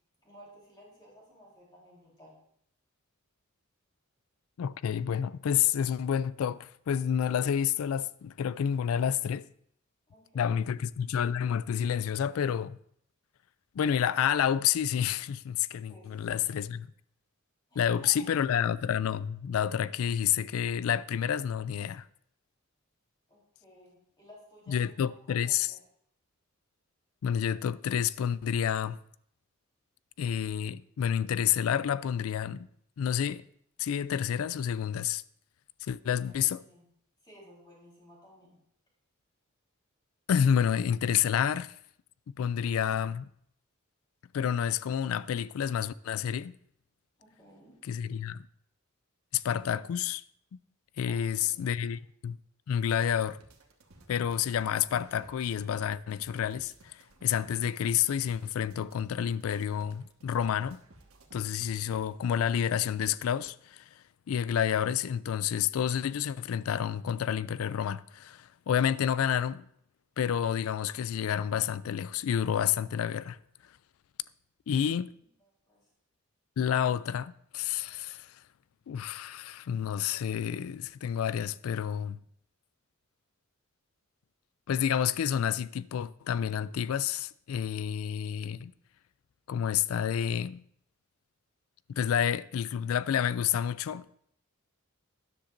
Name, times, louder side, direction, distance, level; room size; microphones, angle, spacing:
voice 1, 0.2-2.3 10.1-10.6 15.9-16.5 17.7-18.3 23.3-24.8 25.0-25.8 36.0-36.9 37.2-38.6 47.2-47.8 51.1-51.9 75.7-75.8, equal, 20° left, 4.0 m, -56 dB
voice 2, 4.6-9.5 10.3-12.8 13.8-16.9 17.8-22.0 24.7-25.7 27.2-29.0 30.2-32.7 33.0-33.4 33.8-35.2 35.9-36.6 40.3-41.7 42.4-43.3 44.3-46.6 47.9-48.5 49.3-50.2 51.0-52.4 52.7-53.4 54.1-60.8 61.3-63.8 64.3-69.7 70.2-73.4 74.7-75.1 76.6-78.3 78.9-82.2 84.7-88.7 89.5-90.6 91.9-94.0, left 9 dB, 75° left, 0.3 m, -29 dB
sound 1, 53.0-62.0, right 2 dB, 85° right, 1.4 m, -58 dB
13.0 x 10.0 x 2.6 m
head